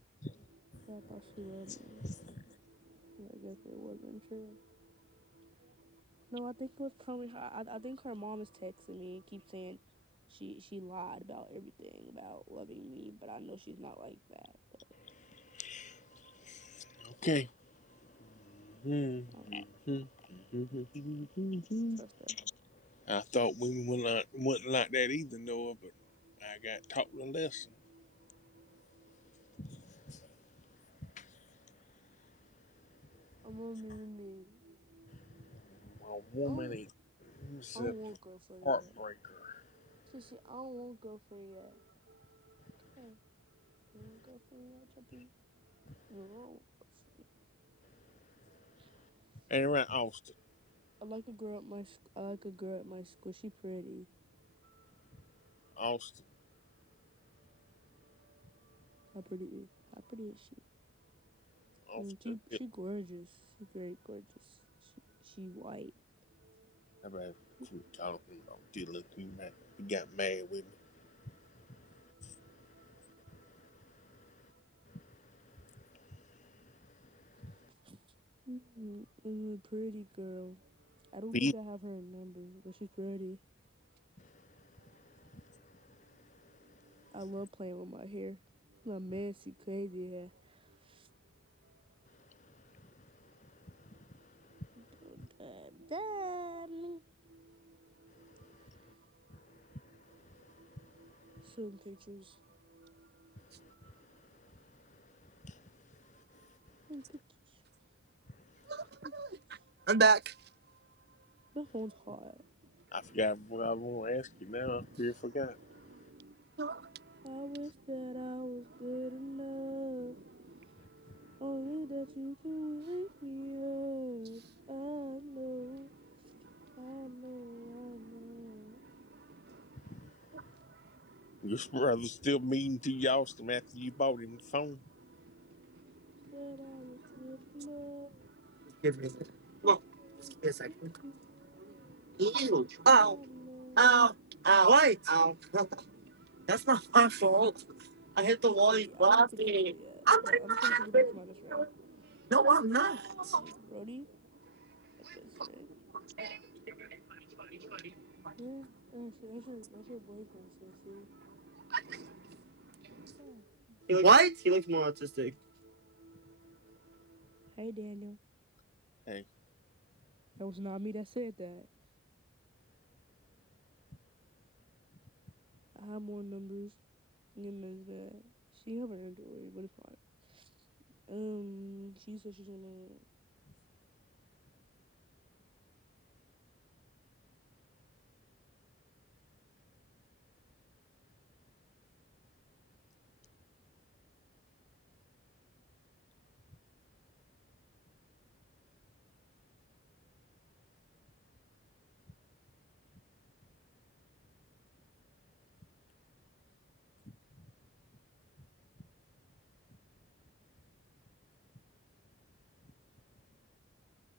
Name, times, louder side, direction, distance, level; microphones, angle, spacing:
voice 1, 0.9-2.0 3.2-4.6 6.3-9.8 10.3-14.5 19.3-19.5 22.0-22.4 33.4-34.6 36.4-36.7 37.7-38.9 40.1-41.8 43.0-43.2 43.9-45.3 46.1-46.6 48.8-48.9 51.0-54.1 59.1-60.6 62.0-64.9 65.2-65.9 67.6-67.7 77.8-78.0 78.5-80.6 81.1-83.4 87.1-88.4 88.8-91.1 94.8-97.0 101.4-102.4 106.9-107.2 107.5-107.6 109.0-109.1 111.5-112.4 117.2-120.2 121.4-125.9 126.8-128.8 135.8-138.3 139.6-139.7 140.2-142.2 143.0-143.9 148.4-151.6 153.2-154.1 155.0-155.7 158.4-161.1 163.2-163.4 167.6-168.2 170.4-171.7 175.7-176.7 177.3-180.0 180.3-180.5 181.1-183.0, right 1 dB, 25° right, 2.6 m, -44 dB
voice 2, 1.7-2.5 15.0-17.5 18.1-22.0 22.4-22.5 23.0-25.9 26.4-27.7 29.6-30.3 31.1-31.3 35.5-36.9 37.2-37.9 38.6-39.6 45.9-46.0 49.5-50.3 55.8-56.1 61.9-62.3 67.0-67.3 67.7-70.8 71.3-71.4 71.8-71.9 72.2-72.3 73.3-73.6 74.9-75.0 75.6-76.2 76.4-76.5 77.4-77.6 81.3-81.5 84.2-84.3 85.3-85.4 92.8-93.0 93.4-93.9 94.6-94.7 95.2-95.3 98.7-98.8 100.8-100.9 101.5-101.6 105.4-105.6 112.9-115.6 121.1-121.2 129.8-130.1 131.4-134.8 169.1-169.2 207.4-207.5, left 2 dB, 35° left, 3.5 m, -37 dB
voice 3, 109.9-110.3 116.6-116.8 130.3-130.4 138.8-139.3 139.6-139.8 140.2-140.9 141.6-141.7 142.2-143.2 143.8-144.1 144.4-145.8 146.5-147.9 148.1-149.7 150.0-151.1 151.5-151.7 152.3-153.6 155.0-155.5 156.2-156.4 156.7-156.9 157.4-157.9 158.2-158.3 161.7-162.2 163.0-163.1 163.9-165.3, right 4 dB, 50° right, 1.2 m, -27 dB
head